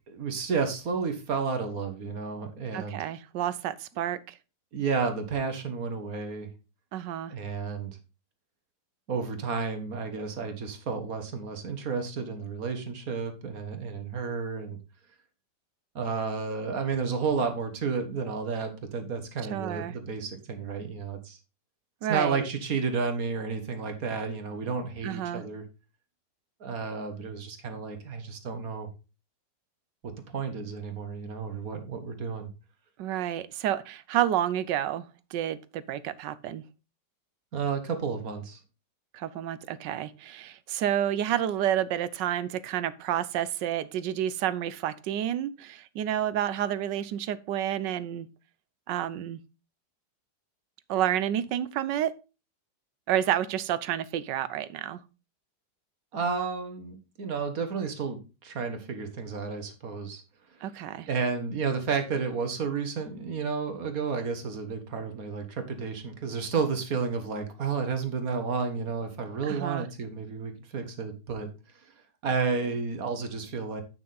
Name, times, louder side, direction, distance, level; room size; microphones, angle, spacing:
voice 1, 0.1-3.0 4.7-6.5 7.3-8.0 9.1-14.8 15.9-21.4 22.1-25.6 26.6-28.9 30.0-32.5 37.5-38.6 56.1-60.2 61.1-71.5 72.2-73.8, right 5 dB, 55° right, 1.7 m, -31 dB
voice 2, 2.7-4.4 6.9-7.3 19.5-19.9 22.0-22.5 25.0-25.4 33.0-36.6 39.1-48.3 48.9-49.4 50.9-52.1 53.1-55.0 60.6-61.1 69.5-69.9, right 11 dB, 75° right, 1.3 m, -30 dB
9.4 x 5.9 x 3.9 m
omnidirectional pair, 2.0 m